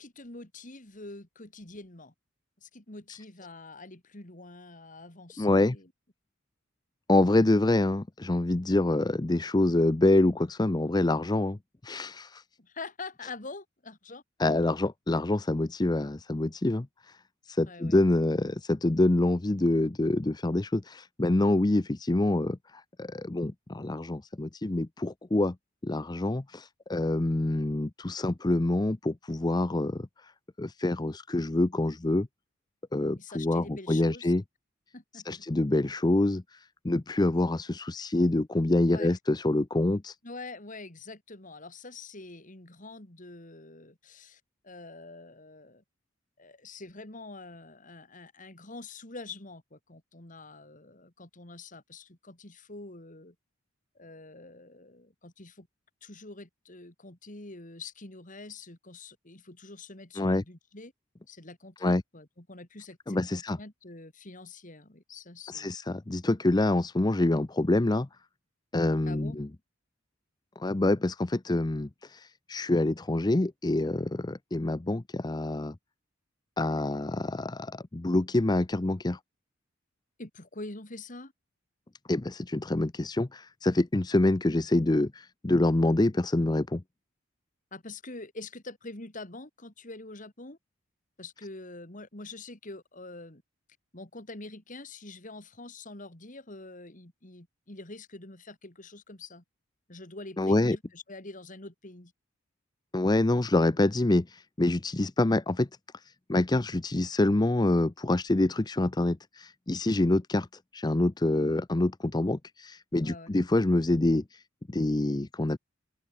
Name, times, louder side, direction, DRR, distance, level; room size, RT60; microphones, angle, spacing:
voice 1, 0.0-2.1 2.6-5.9 12.6-14.2 17.7-18.0 33.2-34.3 34.9-35.3 38.9-39.2 40.2-45.8 46.4-53.3 53.9-55.7 56.0-60.9 61.3-65.8 69.1-69.4 80.2-81.3 87.7-90.6 91.2-93.4 93.9-99.4 99.9-102.1 113.0-113.3, left 3 dB, 40° left, 2.9 m, -45 dB
voice 2, 5.4-5.8 7.1-11.6 11.8-12.4 14.4-17.2 17.5-25.6 25.8-30.3 30.6-32.3 32.9-34.4 35.1-40.1 60.2-60.4 61.8-62.0 63.1-63.6 65.5-68.1 68.7-69.5 70.6-75.8 76.6-79.2 82.1-86.8 100.4-100.8 102.9-105.7 106.0-110.5 110.7-114.4 114.7-115.6, left 2 dB, 20° left, 0.5 m, -26 dB
open air
head